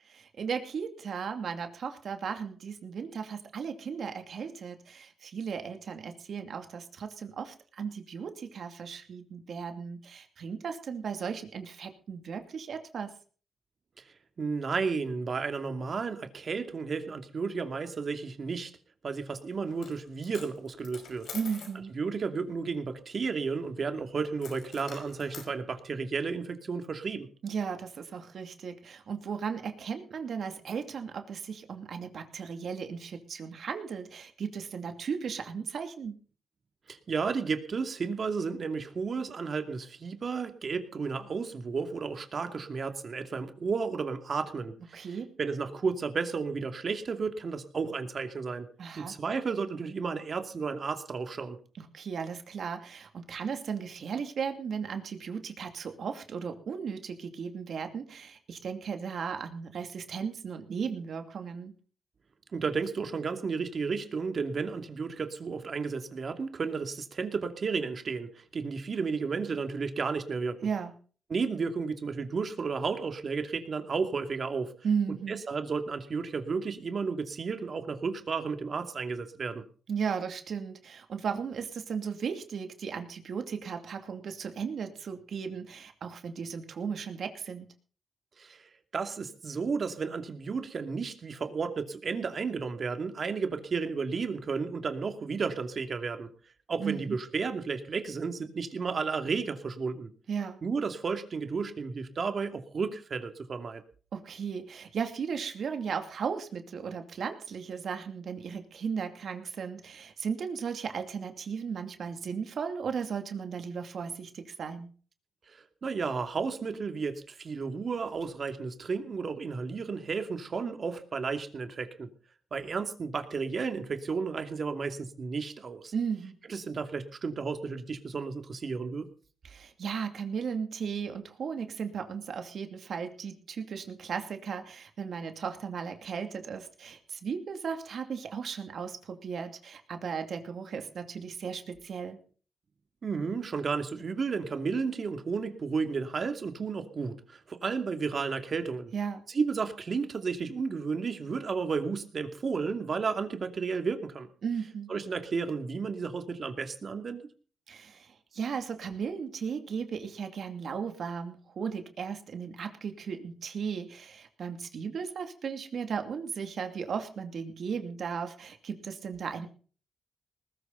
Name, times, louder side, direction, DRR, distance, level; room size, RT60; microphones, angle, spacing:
voice 1, 0.1-13.1 21.3-21.9 27.4-36.2 44.9-45.3 48.8-49.1 51.7-61.7 70.6-70.9 74.8-75.4 79.9-87.7 96.8-97.2 100.3-100.6 104.1-114.9 125.9-126.4 129.4-142.2 148.9-149.2 154.4-154.9 157.7-169.5, right 6 dB, 70° right, 6 dB, 2.6 m, -36 dB
voice 2, 14.4-18.7 19.0-21.3 22.0-27.3 36.9-45.1 45.4-48.7 49.0-51.6 62.5-70.6 71.3-74.7 75.3-79.6 88.4-88.6 88.9-96.3 96.7-100.1 100.6-103.8 115.5-122.1 122.5-125.9 126.5-129.1 143.0-148.9 149.3-154.3 154.9-157.2, right 5 dB, 55° right, 6 dB, 2.6 m, -33 dB
Coin (dropping), 19.7-20.0 20.2-21.8 24.4-25.5, left 6 dB, 80° left, 5.2 m, -45 dB
19.5 x 13.5 x 4.0 m, 0.41 s
cardioid pair, 80°, 0 cm